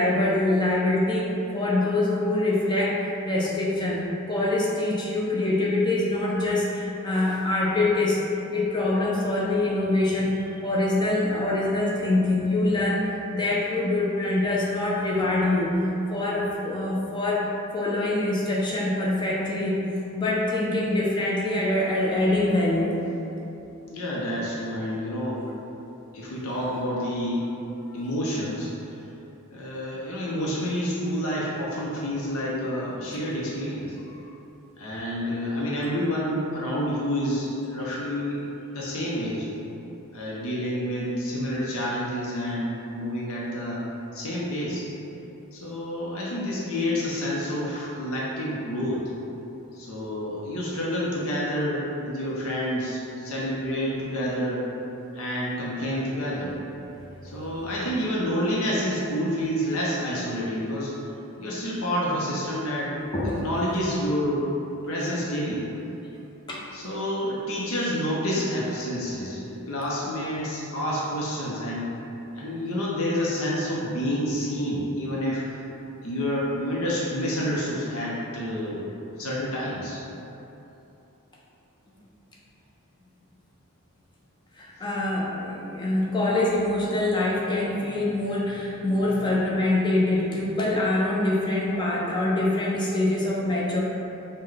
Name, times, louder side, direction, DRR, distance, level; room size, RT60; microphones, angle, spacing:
voice 1, 0.0-8.2 8.5-15.8 16.1-19.8 20.1-23.0 63.1-63.4 66.5-66.6 84.6-93.8, left 2 dB, 20° left, -5 dB, 0.6 m, -24 dB
voice 2, 23.9-25.5 26.1-27.5 27.9-28.9 29.5-34.0 34.8-38.4 38.7-39.5 40.1-43.8 44.1-44.8 45.5-49.1 49.7-54.6 55.1-56.5 57.2-60.9 61.4-62.9 63.4-64.5 64.9-65.7 66.7-71.9 72.3-75.4 76.0-80.0, equal, 65° left, -5 dB, 0.6 m, -28 dB
5.7 x 2.2 x 3.2 m, 2.9 s
head